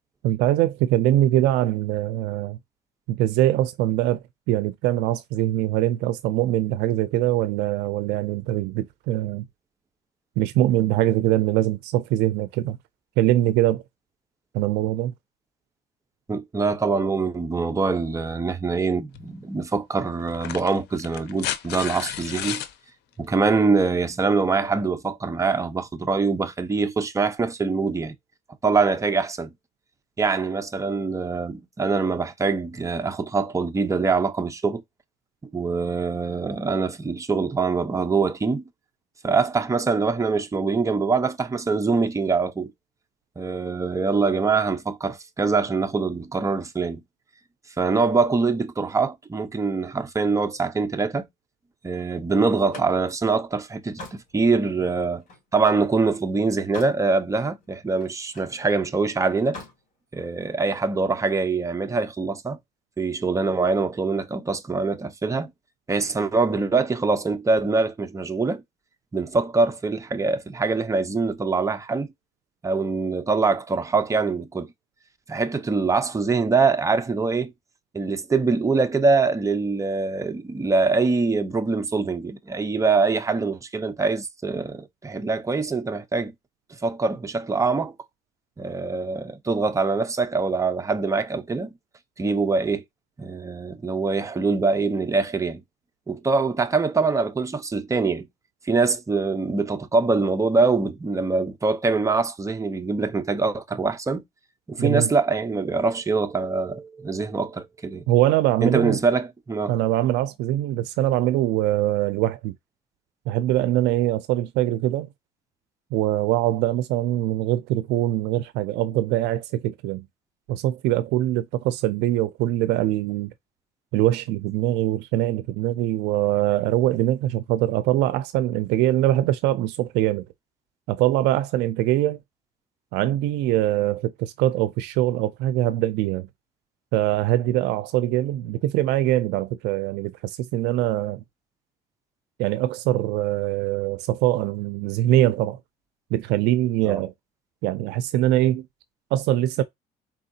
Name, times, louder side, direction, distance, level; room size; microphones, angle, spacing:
voice 1, 0.2-2.6 3.1-4.2 4.5-9.5 10.4-12.8 13.2-13.8 14.5-15.1 104.8-105.1 108.1-109.0 109.7-112.5 113.3-115.1 115.9-120.0 120.5-123.3 123.9-130.2 130.9-132.2 132.9-136.3 136.9-141.2 142.4-145.6 146.1-147.1 147.6-148.7 149.1-149.6, right 14 dB, 90° right, 0.4 m, -23 dB
voice 2, 16.3-22.6 23.2-28.1 28.6-29.5 30.2-34.8 35.4-38.6 39.2-42.7 43.4-47.0 47.8-51.3 51.8-55.2 55.5-59.6 60.1-62.6 63.0-65.5 65.9-68.6 69.1-72.1 72.6-74.7 75.3-77.5 77.9-86.3 86.8-87.9 88.6-91.7 92.2-92.8 93.2-95.6 96.1-98.3 98.6-104.2 104.7-108.1 108.6-109.7 146.9-147.0, right 4 dB, 20° right, 0.7 m, -24 dB
sound 1, 19.1-19.3 20.3-22.7 24.2-24.3, left 11 dB, 80° left, 0.6 m, -32 dB
Slam, 52.5-55.9 56.4-57.0 57.4-58.6 59.4-59.8, left 2 dB, 50° left, 2.7 m, -43 dB
4.4 x 3.7 x 2.7 m
cardioid pair, 110°, 17 cm